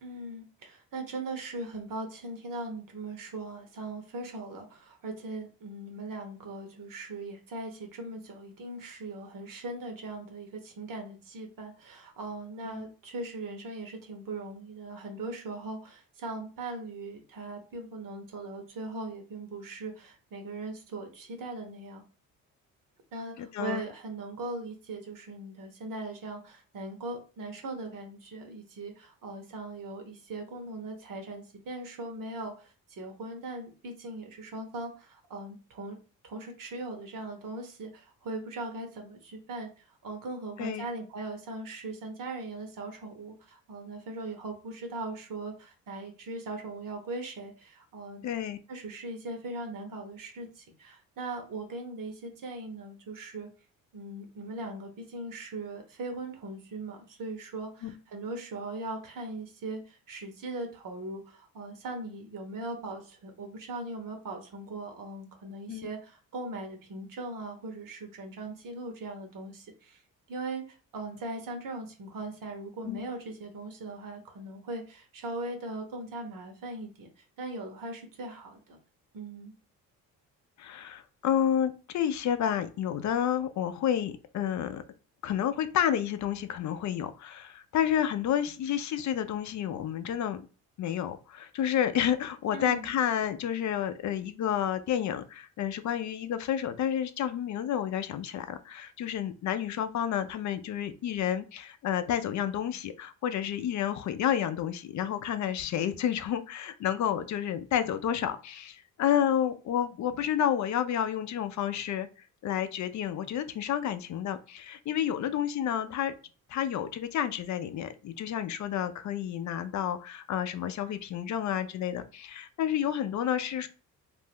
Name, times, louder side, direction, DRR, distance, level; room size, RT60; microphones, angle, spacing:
voice 1, 0.0-22.0 23.1-36.0 36.2-48.2 48.7-53.5 53.9-70.0 70.3-77.1 77.4-78.8 79.1-79.5 92.5-92.8, right 2 dB, 50° right, 4 dB, 1.0 m, -39 dB
voice 2, 23.4-23.8 40.6-40.9 48.2-48.6 57.8-57.9 65.7-65.9 72.8-73.0 80.6-84.8 85.2-90.5 90.8-112.1 112.4-116.1 116.5-123.7, left 10 dB, 45° left, 11 dB, 0.5 m, -30 dB
2.5 x 2.1 x 3.4 m, 0.36 s
hypercardioid pair, 60°, 42 cm